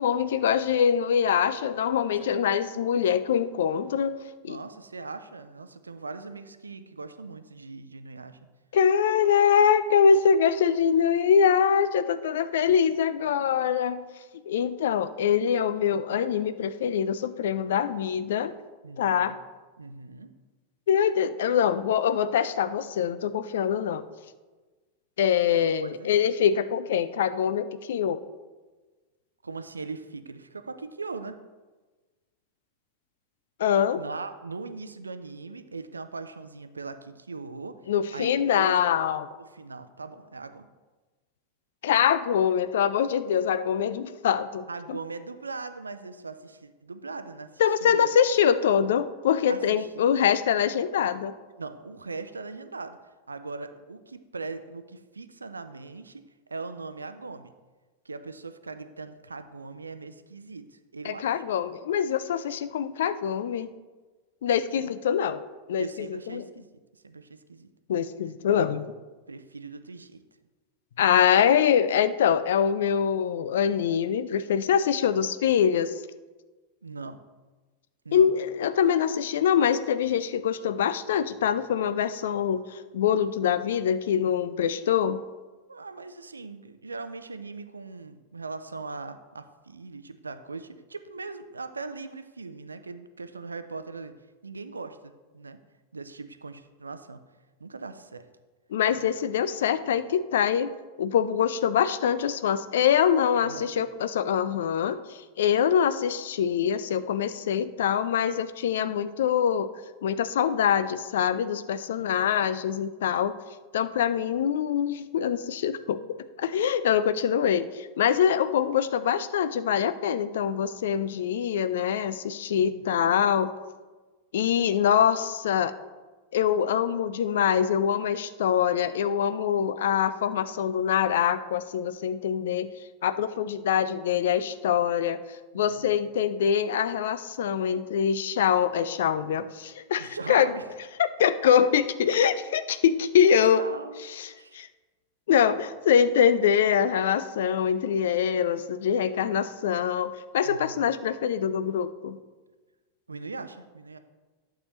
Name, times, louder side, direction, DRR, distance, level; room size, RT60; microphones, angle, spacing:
voice 1, 0.0-4.2 4.4-4.6 8.7-14.0 14.5-18.5 19.0-19.3 20.9-24.0 25.2-28.2 33.6-34.0 37.9-39.3 41.8-45.0 47.6-51.3 61.0-63.7 64.4-65.4 65.7-65.9 66.3-66.4 67.9-68.9 71.0-76.0 78.1-85.2 98.7-109.7 110.0-113.3 113.7-123.5 124.3-125.7 126.3-132.7 133.0-135.2 135.5-140.5 141.2-143.7 144.2-144.7 145.3-152.2, left 8 dB, 60° left, 13 dB, 0.4 m, -24 dB
voice 2, 4.5-8.4 12.7-12.8 13.3-13.4 18.8-19.4 19.8-20.3 25.5-26.1 26.4-26.6 29.4-31.4 33.9-37.8 38.1-38.3 38.6-38.8 39.4-40.7 44.7-48.1 49.5-50.0 51.6-57.5 58.0-61.4 64.7-64.9 65.8-67.7 68.2-68.6 69.3-70.2 76.8-77.2 78.0-78.3 85.7-94.2 94.4-95.6 95.9-97.2 97.6-98.3 103.4-103.9 112.0-112.3 122.7-122.9 135.5-136.0 140.0-140.7 141.6-141.7 143.6-144.0 144.4-144.6 150.4-150.9 153.1-154.0, right 3 dB, 75° right, 11 dB, 0.5 m, -40 dB
11.5 x 6.9 x 3.1 m, 1.3 s
figure-of-eight pair, 90°, 0 cm